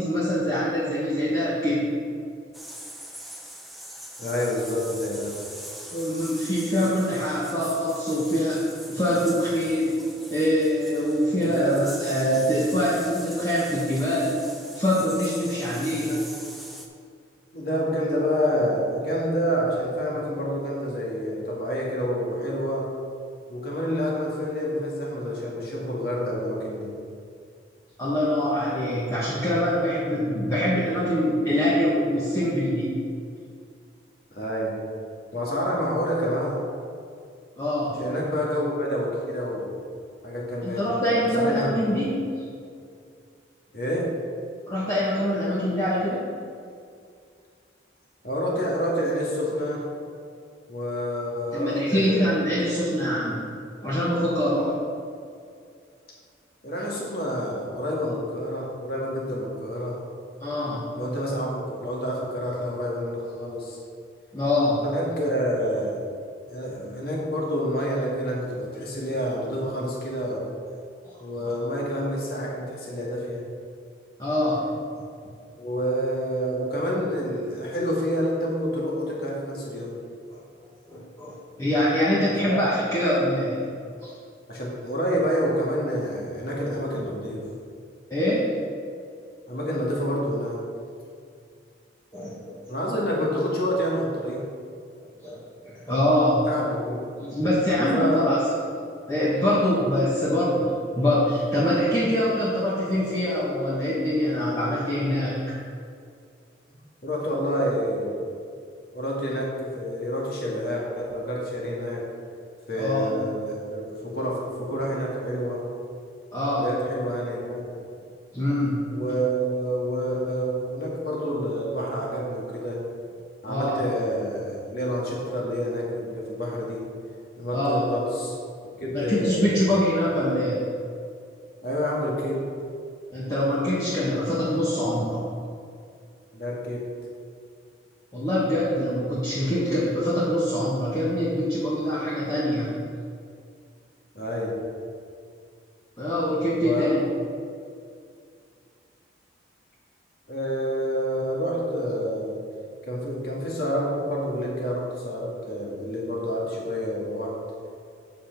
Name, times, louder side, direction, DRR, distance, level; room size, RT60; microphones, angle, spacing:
voice 1, 0.0-1.8 5.9-8.6 8.9-9.9 10.3-14.4 14.7-16.1 28.0-32.9 37.6-38.0 40.6-42.1 44.7-46.2 51.5-53.4 53.8-54.7 60.4-61.0 64.3-64.8 71.0-71.1 74.2-74.8 80.3-80.4 80.9-83.7 84.0-84.1 88.1-88.6 92.1-92.5 95.2-96.5 97.2-98.4 99.1-105.4 112.8-113.1 116.3-116.7 118.3-118.8 123.5-123.8 127.5-127.8 128.9-130.7 133.1-135.3 138.1-142.7 146.0-147.0, left 1 dB, 20° left, -9 dB, 1.3 m, -24 dB
Screeching bats, 2.5-16.9, equal, ahead, 0.6 m, -42 dB
voice 2, 4.2-5.4 11.5-11.8 16.0-16.2 17.5-22.9 23.5-26.9 34.3-34.7 35.3-36.6 38.0-39.7 40.2-40.9 41.3-42.1 43.7-44.1 48.2-49.9 50.7-52.4 52.7-53.0 56.6-60.0 61.0-63.8 64.8-66.0 66.5-70.4 71.2-73.4 75.6-79.9 82.4-82.7 84.5-87.5 89.5-90.6 92.7-94.5 96.5-97.0 97.8-98.3 106.7-108.3 108.9-112.0 112.7-115.6 116.5-117.7 118.9-122.8 123.4-126.8 127.4-128.4 128.8-129.8 131.6-132.5 136.3-136.9 139.4-139.7 144.1-144.6 146.6-146.9 150.3-152.3 152.9-157.3, equal, 55° left, -3 dB, 2.0 m, -28 dB
8.2 x 5.8 x 5.4 m, 2.3 s
head